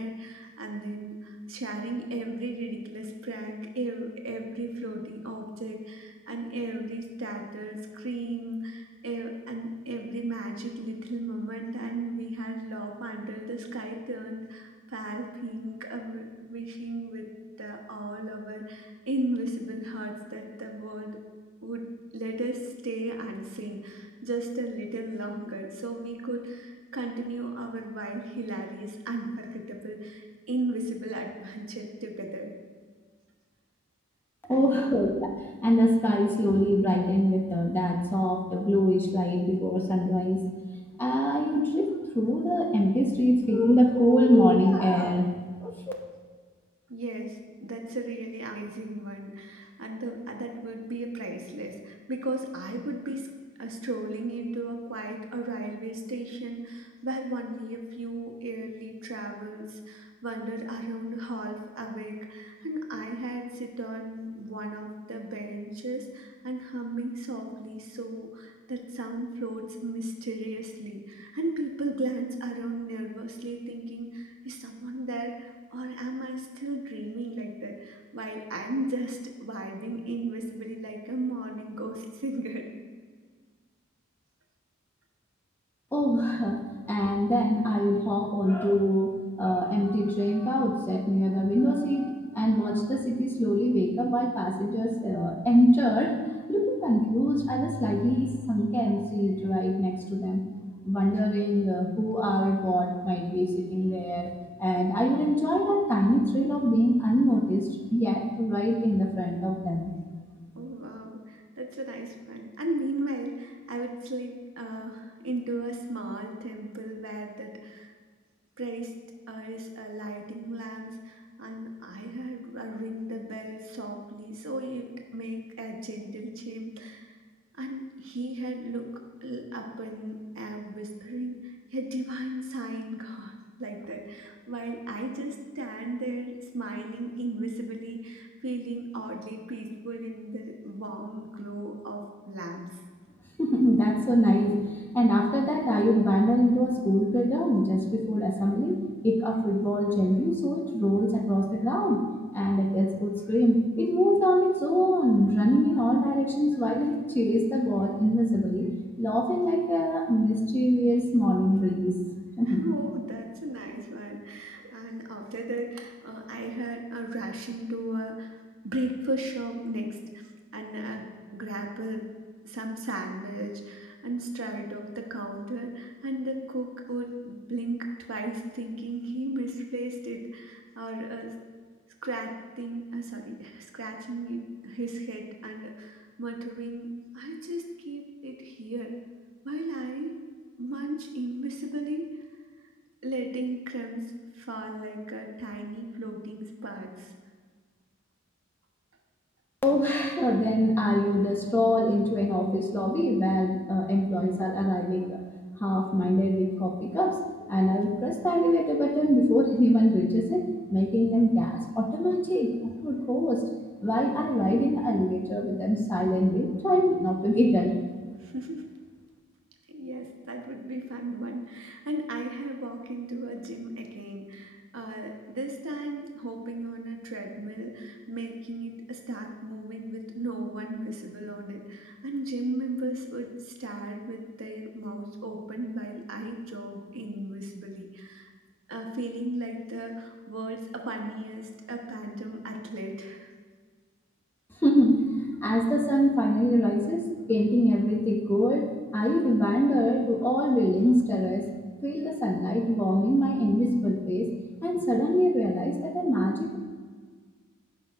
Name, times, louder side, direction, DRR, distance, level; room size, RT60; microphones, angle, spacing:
voice 1, 0.0-17.3 17.6-21.2 21.6-21.9 22.1-32.5 34.5-34.9 46.9-53.3 53.6-82.7 110.6-117.9 118.6-118.9 119.3-124.9 125.1-127.2 127.6-128.9 129.2-133.3 133.6-142.7 162.5-168.4 168.6-170.3 170.5-171.1 171.3-172.0 172.4-181.3 182.0-188.9 189.4-190.2 190.6-192.1 193.0-197.1 218.2-218.6 219.7-238.3 238.7-243.3, right 1 dB, 80° right, 3 dB, 1.2 m, -35 dB
voice 2, 34.5-35.3 35.6-40.4 41.0-45.3 45.6-45.7 85.9-86.6 86.9-96.2 96.5-100.4 100.8-104.3 104.6-109.9 143.4-144.7 144.9-148.8 149.0-152.0 152.3-158.7 159.0-162.0 162.4-162.6 199.6-205.2 205.6-207.2 207.5-213.4 213.8-217.8 244.6-245.0 245.4-247.0 247.3-251.5 251.8-254.3 254.6-256.6, equal, 10° left, 2 dB, 0.8 m, -24 dB
9.7 x 5.8 x 5.2 m, 1.5 s
head